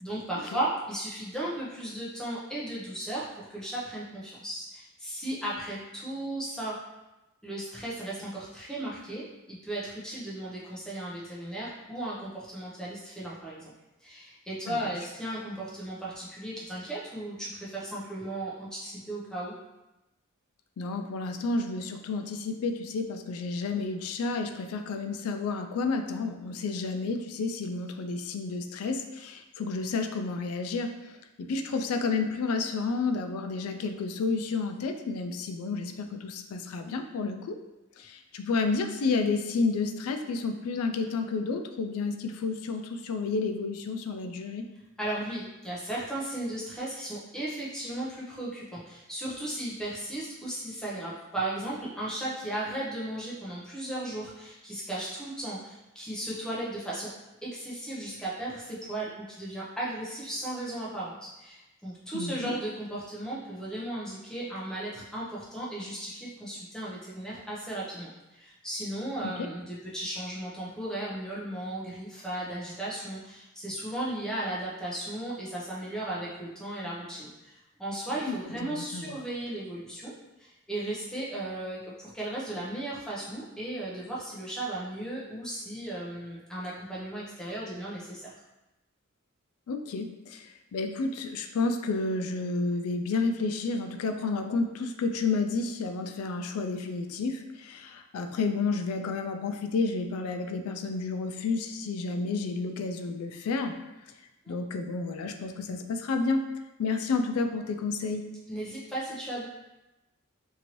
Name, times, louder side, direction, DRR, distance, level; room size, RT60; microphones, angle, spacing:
voice 1, 0.0-6.8 7.4-13.7 14.0-19.5 45.0-57.1 57.4-80.1 80.4-88.3 104.4-104.6 108.5-109.5, right 1 dB, 5° left, -7 dB, 0.6 m, -36 dB
voice 2, 20.8-37.6 38.0-44.7 62.1-62.5 69.2-69.5 78.3-78.4 78.7-79.2 89.7-103.7 104.5-106.4 106.8-108.2, left 4 dB, 85° left, 6 dB, 0.3 m, -31 dB
2.8 x 2.6 x 2.9 m, 1.0 s
head